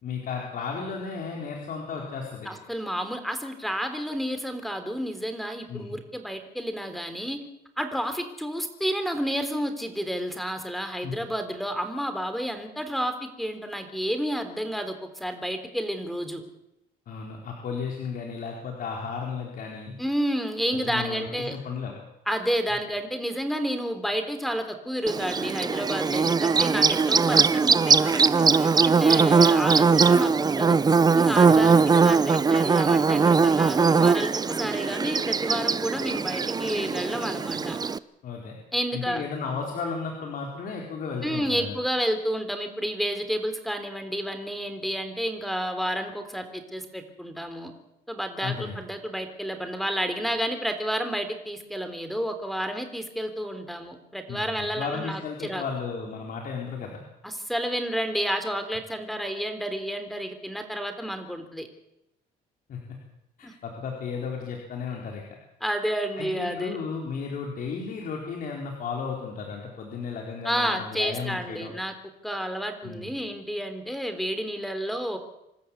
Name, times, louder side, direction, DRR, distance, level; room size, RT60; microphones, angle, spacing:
voice 1, 0.0-2.5 5.7-5.9 11.0-11.1 17.1-20.0 20.7-21.9 31.5-31.6 38.2-38.5 38.9-41.7 48.4-48.8 54.3-57.0 62.7-62.8 63.4-65.2 66.2-71.7 72.8-73.1, left 5 dB, 55° left, 0 dB, 4.2 m, -34 dB
voice 2, 2.5-7.4 7.8-16.4 20.0-21.6 22.3-30.8 31.1-37.8 38.7-39.2 41.2-47.7 48.1-55.6 57.2-61.7 63.4-63.5 65.6-66.8 70.5-71.9 72.2-75.2, equal, ahead, 8 dB, 3.6 m, -30 dB
Bird / Buzz, 25.1-38.0, right 5 dB, 25° right, 0.8 m, -21 dB
26.0 x 13.5 x 8.6 m, 0.86 s
cardioid pair, 110°, 17 cm